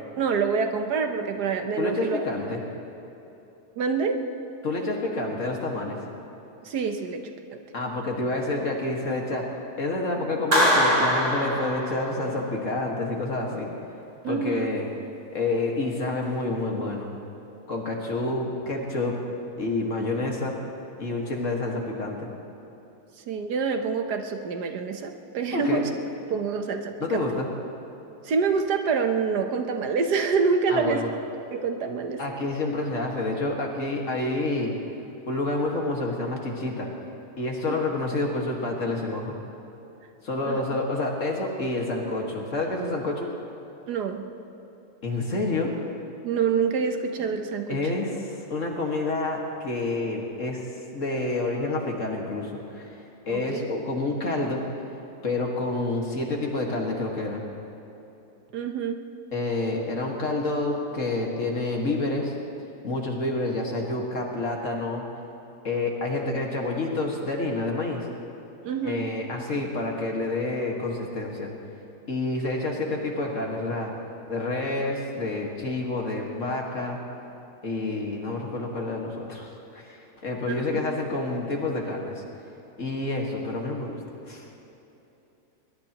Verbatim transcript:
No, lo voy a comprar porque para... ¿Tú le echas picante? ¿Mande? ¿Tú le echas picante a los tamales? Sí, sí, le echo picante. Ah, porque te iba a decir que aquí se echa... Es desde la época de comida que la gente le puede echar salsas picantes y cosas así. Porque... Uh-huh. eh, y sabe muy, muy bueno. Con cachú, ketchup y mayonesa y un chin de salsa picante. Sí, yo no le pongo ketchup ni mayonesa, pero okay. pongo salsa picante. ¿No te gusta? Sí me gusta, pero no con tamales. Nunca ah, lo bueno. ves con tamales. Aquí siempre se hace. De hecho, aquí hay un lugar muy famoso que se llama Chichita. Y es solo reconocido por sus pasteles en hoja. Solo, ah. solo, o sea, eso y el sancocho. ¿Sabes qué es el sancocho? No. ¿En serio? No, nunca había escuchado el sancocho. Es una comida que es de origen africano incluso. Es okay. como un caldo, pero con siete tipos de carne creo que era. Uh-huh. Eh, era un caldo que tiene víveres, muchos víveres, ya sea yuca, plátano. Eh, hay gente que le echa bollitos de harina, de maíz, uh-huh. eh, así para que le dé consistencia. Y se echa siete tipos de carne, ¿verdad? De res, de chivo, de vaca y no me recuerdo cuál de los otros. Eh, pero yo sé que se hace con tipos de carnes. Y eso, pero a mí no me gusta.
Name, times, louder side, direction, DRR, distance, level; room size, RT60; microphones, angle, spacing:
voice 1, 0.2-2.2 3.8-4.3 6.6-7.3 14.2-14.7 23.3-25.9 26.3-27.2 28.2-31.0 31.5-32.2 37.7-37.8 40.4-40.8 43.9-44.3 46.2-47.9 53.3-53.7 58.5-59.0 68.6-69.2 80.5-80.6, right 5 dB, 85° right, 6 dB, 1.6 m, -26 dB
voice 2, 1.8-2.6 4.6-6.0 7.7-9.5 9.8-13.7 14.2-14.9 15.3-17.1 17.7-19.2 19.6-20.6 21.0-22.3 25.5-25.8 27.0-27.5 30.7-31.1 32.2-34.7 35.3-36.9 37.4-39.3 40.2-43.3 45.0-45.7 47.7-50.6 50.9-53.0 53.3-54.6 55.2-57.4 59.3-62.3 62.8-65.0 65.6-68.1 68.8-71.5 72.1-73.9 74.3-77.0 77.6-80.0 80.2-82.2 82.8-84.5, left 2 dB, 50° left, 0 dB, 2.1 m, -28 dB
Clapping, 10.5-12.4, equal, 50° right, 5.3 m, -23 dB
21.5 x 21.0 x 3.0 m, 3.0 s
omnidirectional pair, 1.7 m